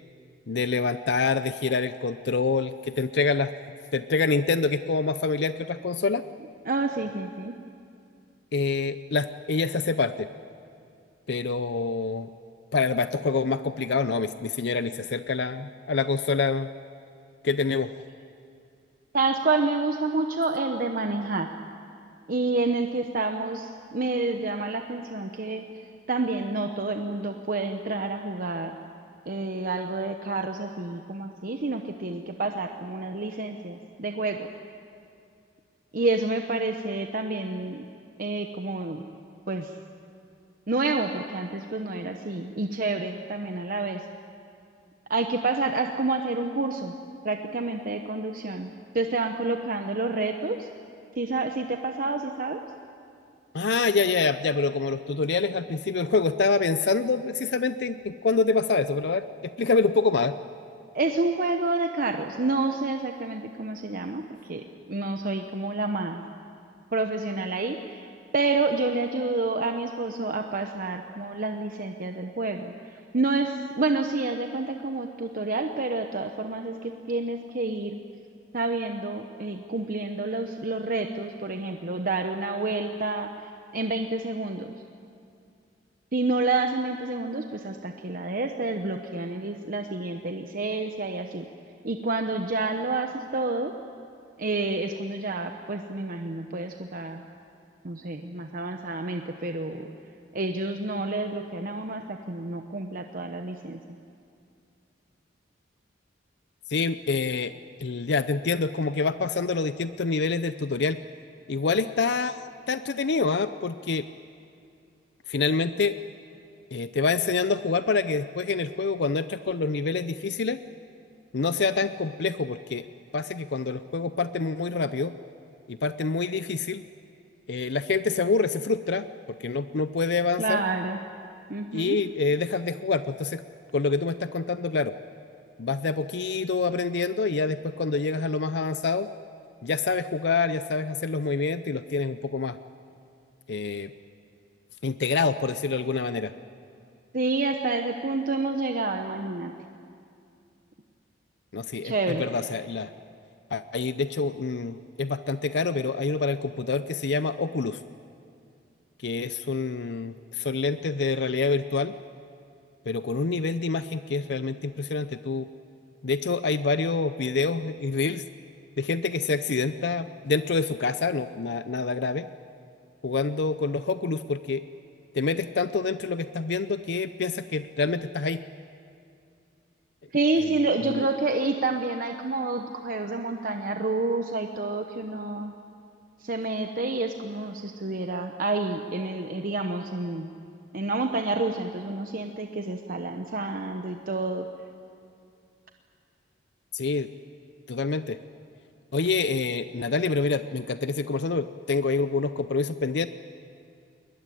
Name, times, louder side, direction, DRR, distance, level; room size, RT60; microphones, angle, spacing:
voice 1, 0.5-3.5 3.9-6.2 8.5-10.3 11.3-12.3 12.7-16.7 17.4-17.9 53.5-60.3 106.7-107.5 107.8-111.0 111.5-112.4 112.7-114.1 115.3-116.0 116.7-120.6 121.3-122.8 123.1-125.1 125.7-126.8 127.5-129.1 129.4-130.6 131.7-133.4 133.7-135.0 135.6-139.1 139.6-142.6 143.5-143.9 144.8-146.3 151.5-151.9 152.2-152.9 153.5-157.8 159.0-161.9 162.9-165.5 166.0-168.2 168.8-172.3 173.0-174.6 175.1-178.4 180.8-181.0 196.7-197.1 197.7-198.2 198.9-203.1, left 4 dB, 65° left, 12 dB, 0.6 m, -26 dB
voice 2, 6.7-7.5 19.1-21.5 22.3-25.6 26.1-28.8 29.3-34.5 35.9-37.9 38.2-39.0 39.5-39.7 40.7-44.0 45.1-46.9 47.2-50.7 51.2-52.6 60.9-66.2 66.9-78.0 78.5-83.3 83.7-84.7 86.1-91.5 91.8-93.7 94.4-97.2 97.8-99.9 100.3-103.8 130.4-131.0 131.5-132.0 147.1-149.5 151.8-152.2 180.1-185.5 186.2-190.3 190.7-194.5, right 3 dB, 50° right, 5 dB, 1.0 m, -28 dB
21.5 x 20.0 x 9.9 m, 2.5 s
head